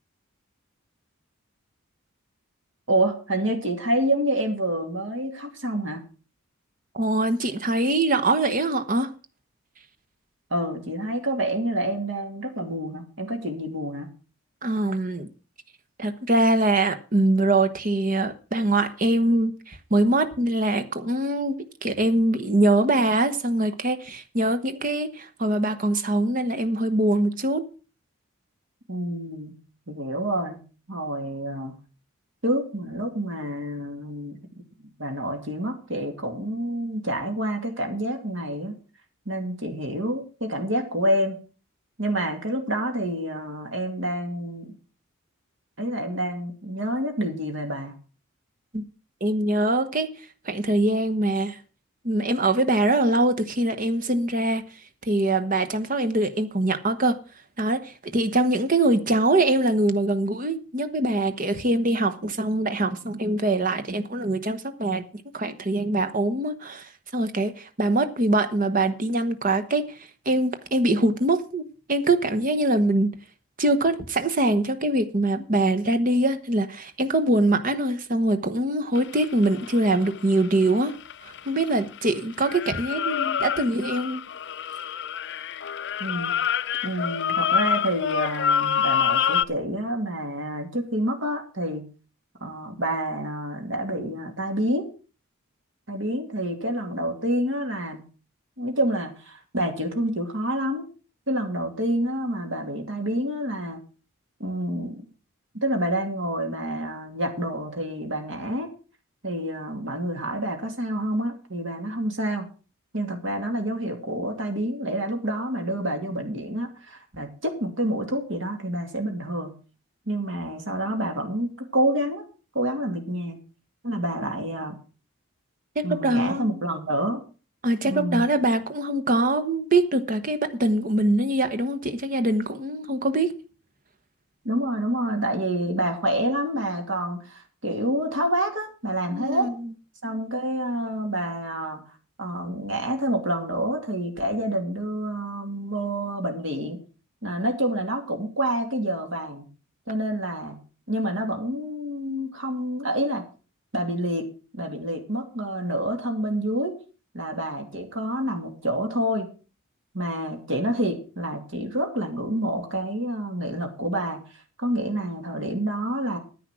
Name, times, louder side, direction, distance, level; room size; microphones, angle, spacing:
voice 1, 2.9-6.0 10.5-14.1 28.9-29.6 29.9-30.6 30.9-31.8 32.4-34.4 34.8-38.7 39.3-41.4 42.0-44.7 45.8-47.9 86.0-86.3 86.8-91.8 92.4-94.9 95.9-98.0 98.6-100.8 101.3-103.8 104.4-105.0 105.6-108.7 109.2-112.5 112.9-119.5 120.1-122.2 122.5-123.4 123.8-124.8 125.8-127.2 127.8-128.2 134.4-139.5 140.0-141.8 142.2-146.8 147.2-149.5 149.9-150.6 150.9-153.3 153.7-154.2 154.5-156.8 157.1-159.3 159.9-164.2 164.6-166.2, right 1 dB, 60° right, 2.6 m, -28 dB
voice 2, 6.9-9.1 14.6-15.3 16.0-27.7 48.7-48.8 49.2-50.1 50.4-51.6 52.0-54.6 55.1-57.2 57.6-65.0 65.3-70.0 70.2-71.6 71.9-73.1 73.6-80.9 81.2-84.2 125.7-126.5 127.6-133.3 139.1-139.7, right 2 dB, 40° right, 1.1 m, -23 dB
sound 1, 79.0-82.0 82.4-89.4, left 8 dB, 55° left, 0.5 m, -26 dB
10.0 x 9.0 x 6.2 m
head